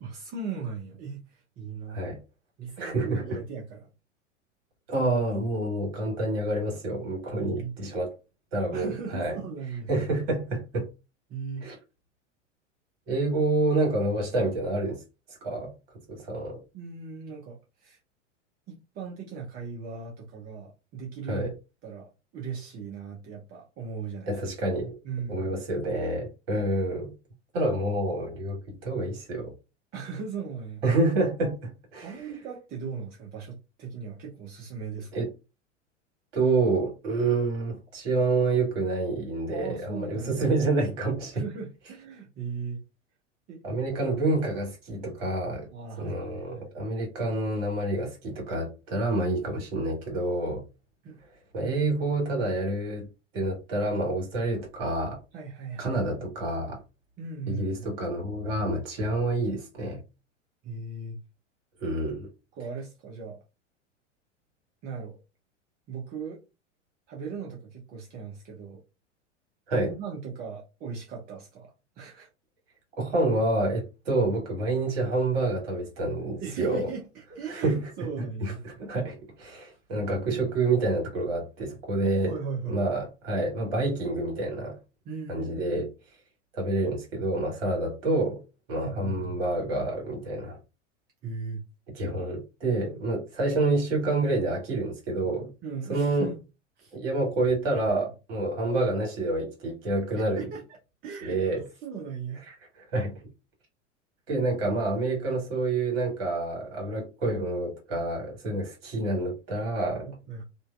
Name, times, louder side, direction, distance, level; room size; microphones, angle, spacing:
voice 1, 0.0-2.1 2.6-3.9 7.4-7.7 8.7-9.9 11.3-11.6 16.7-18.0 18.7-21.5 21.8-24.4 25.0-25.7 29.9-30.8 32.0-35.3 39.5-40.5 41.3-42.8 43.5-43.6 45.7-46.7 51.0-51.2 55.3-56.0 57.2-57.9 60.6-61.2 62.5-63.4 64.8-65.2 65.9-66.4 67.1-68.8 69.7-72.3 76.4-78.6 82.0-82.8 85.0-85.8 88.7-89.4 91.2-91.6 95.6-96.4 96.8-97.0 100.3-100.6 101.0-102.4 110.0-110.4, right 5 dB, 25° right, 0.6 m, -38 dB
voice 2, 1.9-2.2 2.8-3.4 4.9-8.1 8.5-9.3 9.9-10.9 11.6-11.7 13.1-15.0 15.4-15.7 16.1-16.6 21.3-21.5 24.3-24.9 25.3-27.1 27.5-29.5 30.8-32.1 35.1-35.3 36.3-41.4 43.6-45.7 46.0-50.6 51.5-53.1 53.3-55.2 55.8-56.8 57.5-60.0 61.8-62.3 69.7-69.9 73.0-76.9 77.5-77.9 78.2-82.3 82.7-84.8 85.3-85.9 86.5-88.4 88.7-90.6 91.9-95.5 95.9-96.3 96.9-100.5 101.2-101.6 102.5-103.1 104.3-110.1, right 2 dB, 50° right, 1.4 m, -28 dB
2.5 x 2.2 x 2.3 m
figure-of-eight pair, 90°, 37 cm